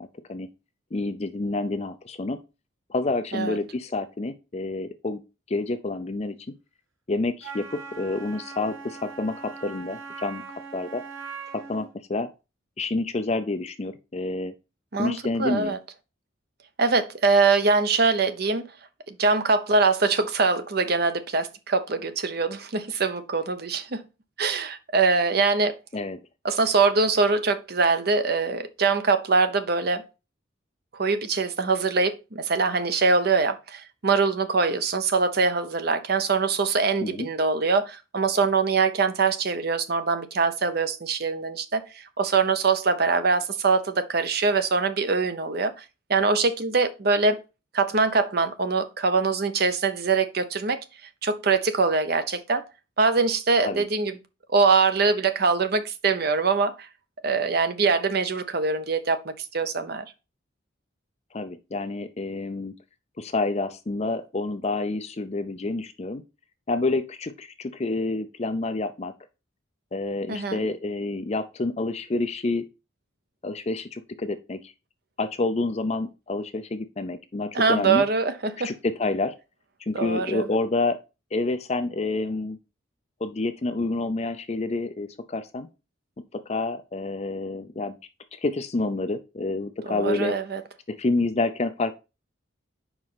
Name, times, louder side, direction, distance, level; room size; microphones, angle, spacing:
voice 1, 0.9-2.4 2.9-5.2 5.5-6.3 7.1-10.4 10.7-11.0 11.5-12.3 12.8-14.5 15.0-15.7 25.9-26.2 37.0-37.3 53.6-53.9 61.3-62.7 63.2-66.2 66.7-69.1 69.9-72.7 73.4-74.7 75.2-78.0 78.6-79.3 79.8-81.0 81.3-82.6 83.2-85.7 86.3-88.0 88.4-90.3 90.9-91.9, left 2 dB, 35° left, 0.5 m, -28 dB
Wind instrument woodwind instrument, 7.4-11.9, right 5 dB, 85° right, 1.5 m, -40 dB
voice 2, 14.9-15.8 16.8-18.7 19.1-24.0 24.4-25.8 26.4-30.0 30.9-45.8 46.1-47.4 47.7-50.8 51.2-52.6 53.0-54.1 54.5-56.9 57.2-60.0 70.3-70.6 77.5-78.7 79.9-80.5 89.9-90.6, right 4 dB, 50° right, 0.7 m, -23 dB
5.2 x 4.7 x 5.7 m
head